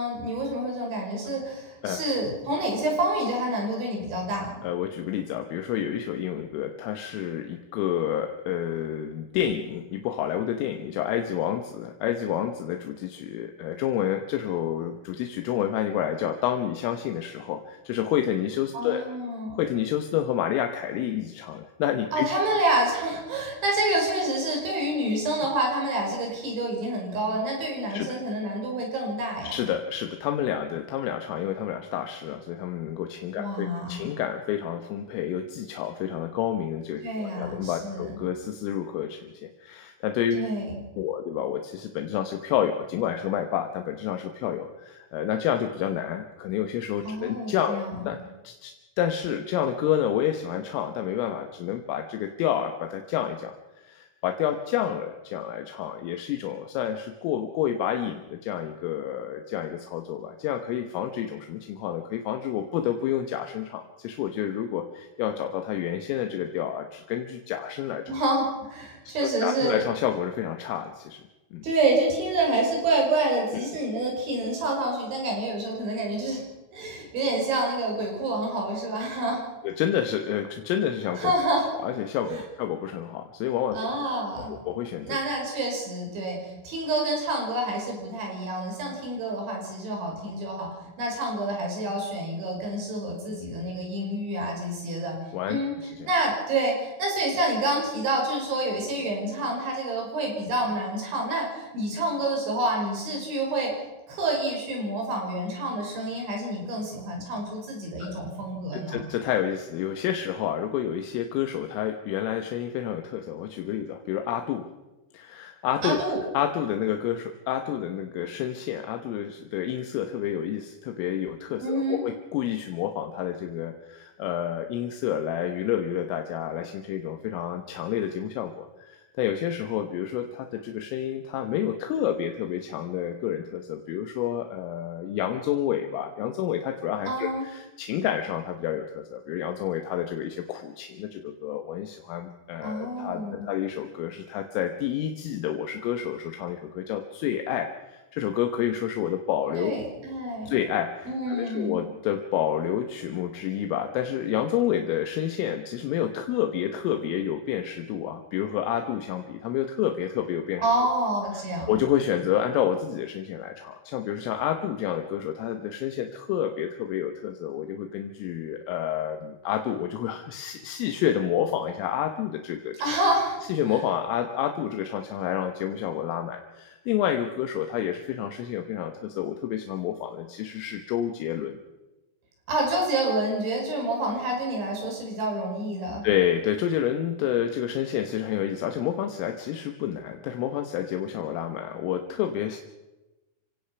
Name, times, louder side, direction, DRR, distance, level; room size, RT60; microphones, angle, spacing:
voice 1, 0.0-4.6 18.7-19.6 22.1-29.6 33.4-34.1 37.0-38.2 40.3-40.8 47.0-48.1 68.1-69.8 71.6-76.4 76.7-79.4 81.2-81.7 82.2-82.4 83.7-84.5 85.1-90.7 91.0-95.1 95.5-95.7 96.1-103.7 104.1-109.1 115.8-116.2 121.6-122.0 137.1-137.4 142.6-143.5 149.6-150.6 151.1-151.8 160.6-161.7 172.8-173.4 182.5-186.1, right 1 dB, 65° right, 0 dB, 7.8 m, -28 dB
voice 2, 4.6-19.1 19.6-22.3 27.9-28.1 29.4-40.5 41.0-48.2 48.5-68.0 69.2-71.2 71.5-71.6 73.5-73.7 79.7-81.3 81.8-83.8 84.5-85.2 95.3-95.9 108.0-108.2 108.7-114.7 115.1-149.8 150.5-160.7 161.3-172.8 173.5-181.6 186.0-192.6, left 10 dB, 80° left, 5 dB, 3.6 m, -29 dB
27.5 x 16.5 x 5.8 m, 1.1 s
omnidirectional pair, 5.8 m